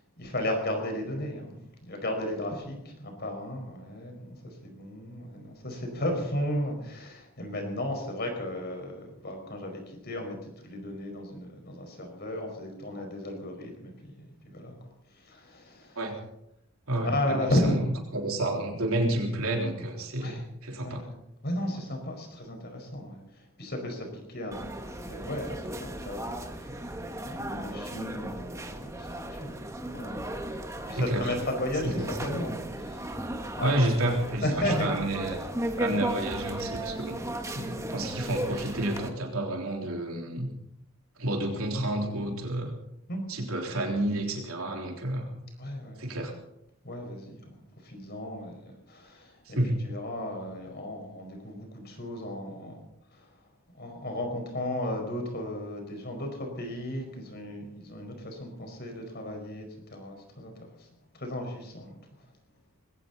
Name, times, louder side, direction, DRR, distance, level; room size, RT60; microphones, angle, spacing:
voice 1, 0.2-14.8 15.1-16.0 17.0-17.8 20.2-20.4 20.8-21.1 21.4-24.6 25.0-29.6 29.9-30.3 30.8-33.1 33.5-33.8 34.0-34.1 34.4-34.9 35.9-36.1 37.5-37.7 43.1-43.2 45.6-46.2 46.8-49.6 49.8-52.8 53.1-53.3 53.7-60.5 60.8-60.9 61.1-62.0, left 1 dB, 45° left, 3 dB, 4.8 m, -34 dB
voice 2, 16.9-17.5 18.1-21.0 30.9-31.3 31.8-32.4 33.6-35.4 35.8-37.2 37.9-40.6 41.2-42.7 43.3-45.3 46.0-46.3 49.6-49.8, right 1 dB, 70° right, 1 dB, 3.5 m, -30 dB
sound 1, 24.5-39.1, right 1 dB, 15° right, 1.4 m, -36 dB
20.5 x 17.5 x 4.1 m, 0.79 s
head